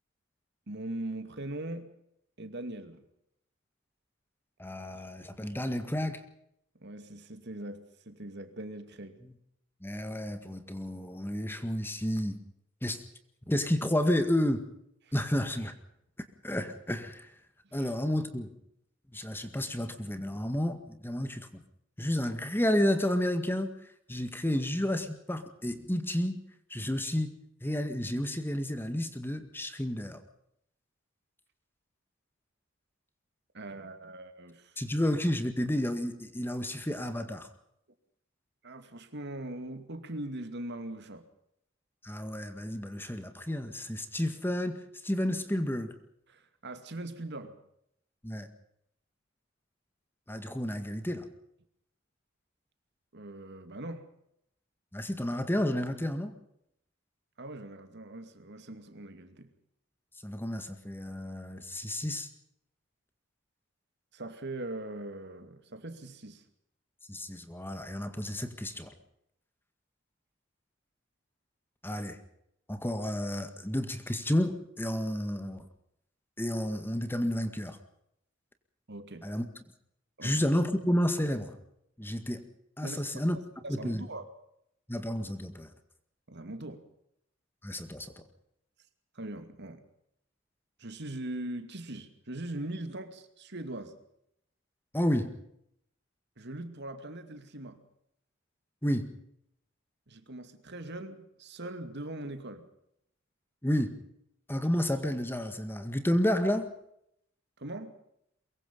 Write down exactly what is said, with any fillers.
Mon, mon prénom est Daniel. Euh, il s'appelle Daniel Craig. Ouais, c'est c'est exact, c'est exact. Daniel Craig. Mais ouais, poto, on est chaud ici. Qu'est-ce qu'est-ce qu'ils croyaient, eux? Alors, à mon tour. Je ne sais pas si tu vas trouver, mais normalement, il y a moyen que tu trouves. Je suis un réalisateur américain. J'ai créé Jurassic Park et E T. Je suis aussi réal- J'ai aussi réalisé la liste de Schindler. Euh, Si tu veux, ok, je vais t'aider. Il, a il- il a aussi fait Avatar. ah, franchement, aucune idée, je donne ma langue au chat. Ah ouais, vas-y, bah le chat, il l'a pris, hein. C'est Stephen, Steven Spielberg. Ah, Steven Spielberg. Ouais. Bah, du coup, on a égalité là. Euh, bah non. Bah si, t'en as raté un, j'en ai raté un, non? Ah ouais, j'en ai attends, ouais, c'est ouais, c'est bon, c'est bon, on a égalité. Ça fait combien? Ça fait euh, six six. Ça fait, euh, ça fait six six. six six, voilà. Et on a posé cette question. Allez, encore euh, deux petites questions et on, et on, on détermine le vainqueur. Ok, Allez, à mon tour. Juste un ok. nom commun célèbre. J'étais Mais là, assassiné. Ah non, là, après, c'est à mon tour, là. ah, pardon, ça doit pas. C'est à mon tour. Ouais, ça doit, ça doit. Très bien. Bon. Je suis... euh, Qui suis-je? Je suis une militante suédoise. Ah oui, Je lutte pour la planète et le climat. oui, J'ai commencé très jeune, seul devant mon école. oui. Ah, comment ça s'appelle déjà là, celle-là? Gutenberg là? Comment?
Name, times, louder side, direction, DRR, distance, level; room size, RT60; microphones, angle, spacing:
voice 1, 0.7-1.9 2.4-3.0 6.7-9.2 17.6-17.9 33.5-34.8 38.6-41.3 46.3-47.6 53.1-54.0 57.4-59.5 64.1-66.4 78.9-79.3 80.2-80.4 82.8-84.2 86.3-86.8 89.1-89.8 90.8-94.0 96.4-97.8 100.1-102.6 107.6-108.0, right 1 dB, 60° right, 9 dB, 2.5 m, -41 dB
voice 2, 4.6-6.2 9.2-9.3 9.8-12.4 12.8-13.0 13.5-14.7 15.1-15.8 16.4-17.3 17.7-18.5 19.1-21.6 22.0-23.7 24.1-26.4 26.7-27.4 27.6-30.2 34.8-37.5 42.0-45.9 48.2-48.5 50.3-51.3 54.9-56.3 60.2-62.3 67.1-68.9 71.8-72.2 72.7-75.6 76.4-77.8 79.2-79.4 80.2-81.6 82.0-82.5 82.8-83.4 83.7-84.1 84.9-85.7 87.6-88.1 94.9-95.3 98.8-99.1 103.6-104.0 104.5-106.7, left 1 dB, 10° left, 8 dB, 1.9 m, -31 dB
23.5 x 22.5 x 5.5 m, 0.75 s
head